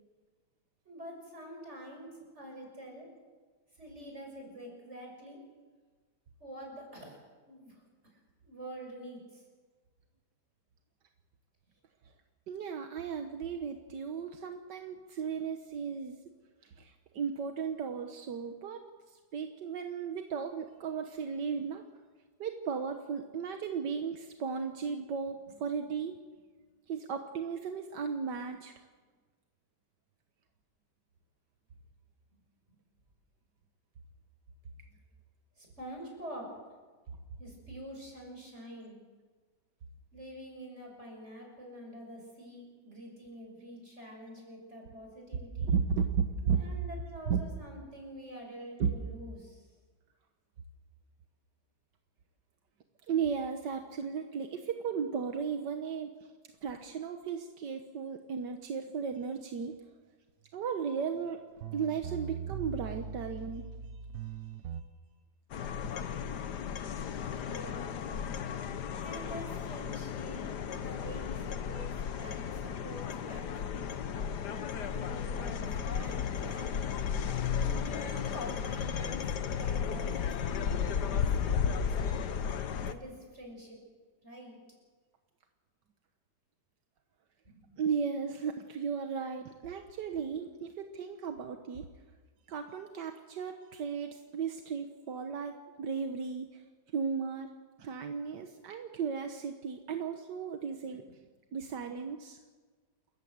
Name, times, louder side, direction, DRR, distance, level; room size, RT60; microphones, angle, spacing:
voice 1, 0.9-3.1 3.8-5.4 6.4-7.2 7.5-7.8 8.4-9.4 15.3-15.4 25.5-25.6 35.6-36.5 37.4-39.0 40.1-45.7 46.4-49.7 67.4-68.1 68.9-70.4 70.7-73.8 74.7-76.9 77.5-82.2 82.8-83.8 84.2-84.6 87.4-87.8 100.9-101.0, equal, 40° right, 1 dB, 6.3 m, -47 dB
voice 2, 12.5-16.2 16.6-18.8 19.3-21.8 22.4-26.2 26.9-28.7 45.7-46.6 47.3-47.4 48.8-48.9 53.1-56.1 56.6-59.8 60.5-61.4 61.7-63.6 87.8-91.9 92.5-96.6 96.9-97.5 97.8-101.1 101.5-102.4, right 6 dB, 80° right, 6 dB, 1.8 m, -35 dB
sound 1, 61.3-61.4 61.6-64.8, right 7 dB, 60° right, 1.2 m, -40 dB
sound 2, 65.5-82.9, left 7 dB, 75° left, 1.6 m, -34 dB
28.5 x 14.5 x 7.9 m, 1.4 s
omnidirectional pair, 1.8 m